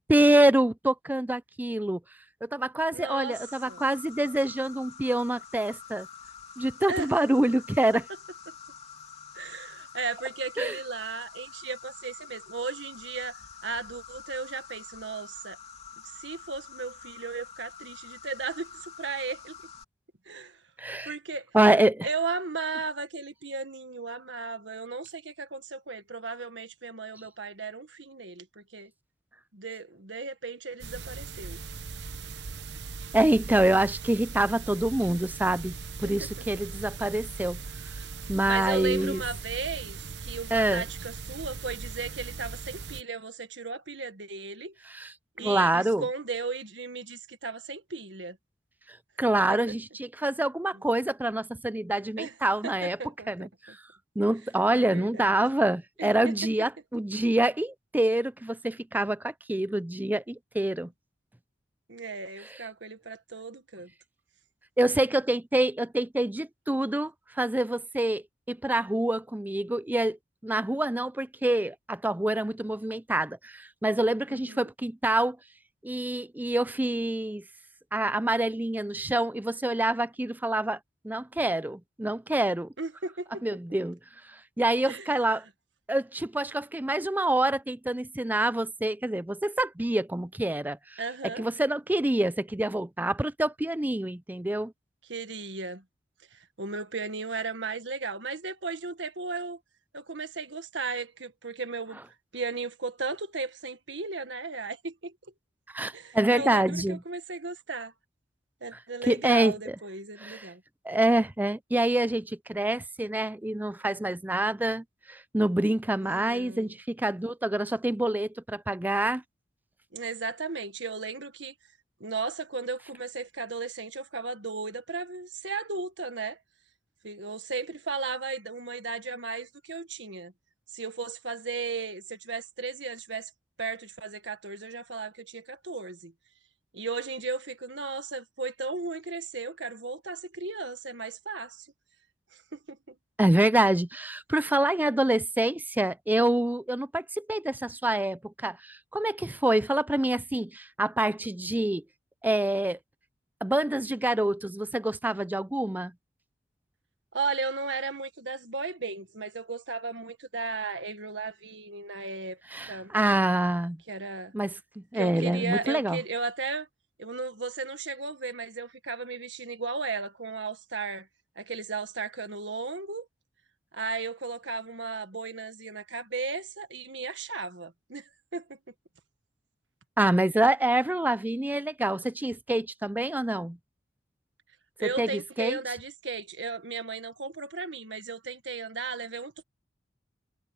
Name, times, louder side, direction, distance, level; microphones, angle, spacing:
voice 1, 0.1-2.0 2.4-6.1 6.6-8.0 10.6-10.8 20.8-21.1 21.5-22.1 33.1-37.6 38.3-39.2 40.5-40.8 44.9-45.1 45.4-46.0 49.2-53.0 53.3-53.8 54.2-60.9 64.8-68.2 68.5-70.2 70.4-75.4 75.8-77.4 77.9-80.8 81.0-82.7 83.4-84.0 84.3-85.4 85.9-91.0 91.4-94.7 105.7-107.0 109.1-109.8 110.2-110.5 110.8-119.2 143.2-151.8 152.2-152.8 153.4-155.9 162.5-163.8 164.3-164.5 164.8-166.0 180.0-183.6 185.0-185.6, right 1 dB, 10° right, 0.5 m, -26 dB
voice 2, 2.9-3.4 3.7-3.8 6.9-7.1 8.5-8.6 9.3-15.6 16.0-19.6 20.2-20.6 21.0-21.5 22.0-28.9 29.5-31.6 36.0-36.5 38.4-44.7 45.4-48.4 49.5-49.6 52.2-52.3 52.6-53.5 54.7-55.3 56.0-56.1 61.9-63.9 74.3-74.7 82.8-83.5 84.8-85.1 91.0-91.4 95.1-95.8 96.3-99.6 99.9-102.0 102.3-105.1 105.9-107.9 108.6-110.6 116.0-116.7 119.9-121.5 122.0-126.4 127.0-130.3 130.7-133.3 133.6-136.1 136.7-141.7 142.3-142.9 157.1-162.9 163.9-164.3 164.9-166.7 167.0-171.1 171.3-173.1 173.7-178.6 184.8-189.4, right 4 dB, 90° right, 1.6 m, -35 dB
Insect, 3.3-19.8, left 7 dB, 35° left, 3.1 m, -47 dB
sound 1, 30.8-43.0, right 4 dB, 70° right, 1.0 m, -40 dB
head